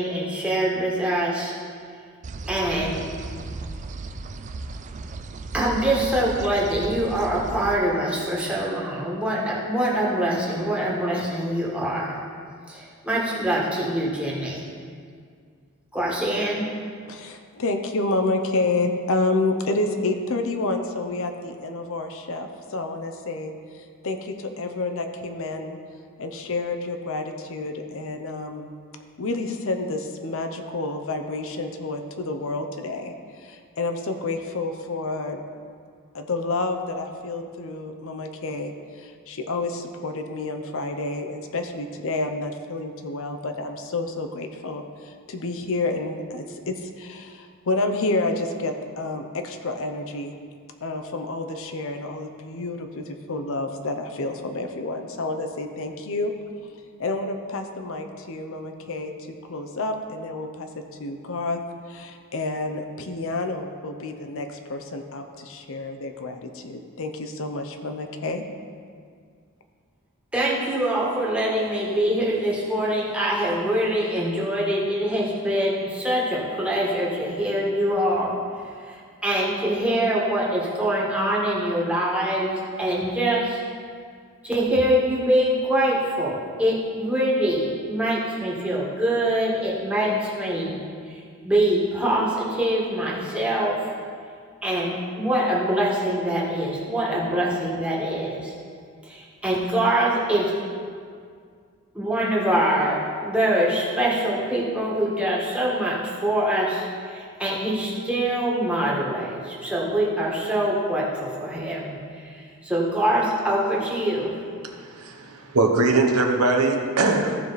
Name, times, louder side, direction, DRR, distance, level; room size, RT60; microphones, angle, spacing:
voice 1, 0.0-1.5 2.5-3.0 5.5-12.2 12.7-14.6 15.9-16.7 70.3-78.3 78.9-83.6 84.4-90.7 91.1-93.8 94.6-98.5 99.0-100.5 101.9-114.3, right 1 dB, 5° right, -5 dB, 1.5 m, -24 dB
sound 1, 2.2-7.8, right 3 dB, 35° right, 0.4 m, -35 dB
voice 2, 17.1-25.8 26.2-28.7 29.2-35.4 36.1-38.7 39.0-50.3 50.8-56.3 57.0-59.1 59.5-60.7 61.0-61.6 61.9-68.4, left 2 dB, 65° left, 5 dB, 0.7 m, -29 dB
voice 3, 114.9-117.4, right 3 dB, 85° right, 3 dB, 1.0 m, -21 dB
14.5 x 4.9 x 4.1 m, 2.1 s
head